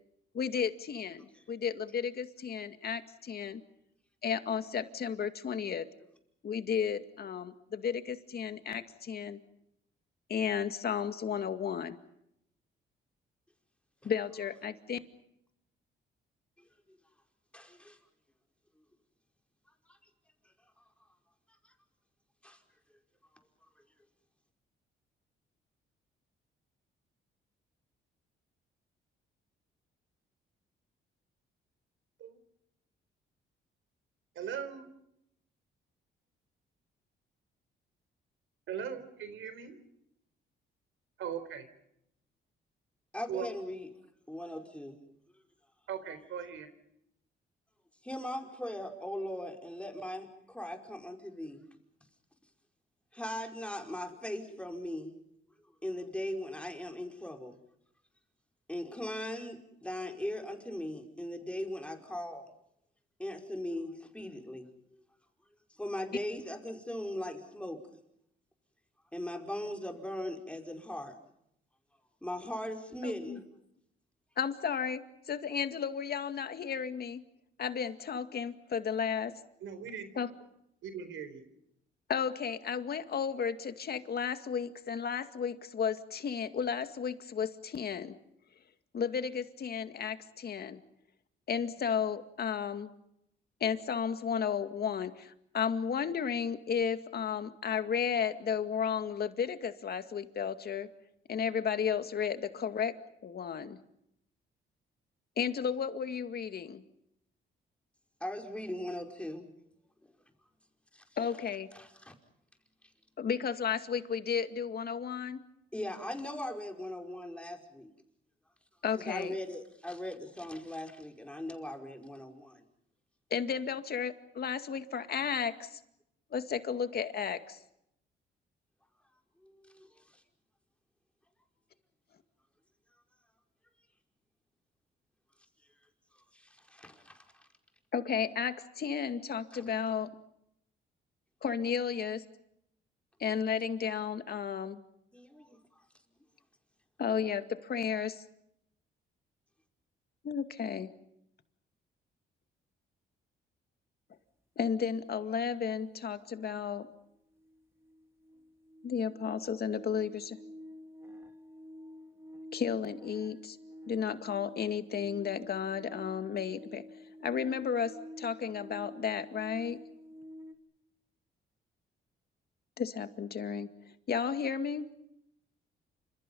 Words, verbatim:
we did ten. We did Leviticus ten, Acts ten, and on September twentieth. We did um, Leviticus ten, Acts ten, and Psalms one oh one. Belcher, I think. Hello? Hello? Can you hear me? Oh, okay. I'll go ahead and read one oh two. Okay, go ahead. Hear my prayer, O Lord, and let my cry come unto thee. Hide not my face from me in the day when I am in trouble. Incline thine ear unto me in the day when I call. Answer me speedily. For my days are consumed like smoke, and my bones are burned as an heart. My heart is smitten. I'm sorry, Sister Angela, were y'all not hearing me? I've been talking for the last... No, we didn't, oh. we didn't hear you. Okay, I went over to check last week's, and last week's was ten. Well, last week's was ten. Leviticus ten, Acts ten. And so, um, and Psalms one oh one. I'm wondering if um, I read the wrong Leviticus last week, Belcher, and everybody else read the correct one. Angela, what were you reading? I was reading one oh two. Okay. Because last week we did do one oh one? Yeah, I know I read one oh one last week. Okay. I read it. I read the Psalms last week, and I know I read one oh one. And then, Belcher, last week for Acts, let's take a look at Acts. Okay, Acts ten talked about Cornelius and letting down, um, oh yeah, the prayers. Okay. And then eleven talked about the apostles and the believers. Kill and eat. Do not call anything that God um, made. I remember us talking about that, right? This happened during. Y'all hear me?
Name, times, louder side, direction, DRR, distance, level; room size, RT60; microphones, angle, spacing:
voice 1, 0.3-3.6 4.2-5.9 6.4-9.4 10.3-12.0 14.0-15.0 73.0-73.4 74.4-77.2 77.6-79.3 80.2-80.3 82.1-88.2 88.9-90.8 91.5-92.9 93.6-100.9 101.3-103.0 103.2-103.8 105.4-106.8 111.2-111.7 113.2-115.4 118.8-119.3 123.3-125.8 126.3-127.6 137.9-140.1 141.4-142.2 143.2-144.8 147.0-148.2 150.2-150.9 154.6-156.9 158.8-160.4 162.5-163.6 163.9-166.8 167.2-169.8 172.8-173.7 174.1-174.9, left 7 dB, 50° left, 9 dB, 2.2 m, -33 dB
voice 2, 16.6-17.0 17.5-18.0 19.9-20.0 22.4-22.6 43.1-43.9 44.3-45.0 48.0-51.6 53.1-55.1 55.8-57.5 58.7-62.5 63.2-65.0 65.8-67.8 69.1-71.2 72.2-73.4 108.2-109.5 110.9-111.0 111.7-112.1 115.7-117.9 119.1-122.6 129.4-130.2 136.3-137.4 139.5-139.6 145.1-145.6, left 1 dB, 5° left, 3 dB, 5.2 m, -39 dB
voice 3, 34.4-34.9 38.7-39.8 41.2-41.7 43.3-43.5 45.9-46.7 79.6-80.1 80.8-81.4, right 8 dB, 80° right, 11 dB, 4.3 m, -39 dB
sound 1, 157.0-157.1 157.4-170.6, left 1 dB, 10° right, 3.1 m, -50 dB
29.0 x 27.0 x 5.5 m, 0.77 s
cardioid pair, 90°, 20 cm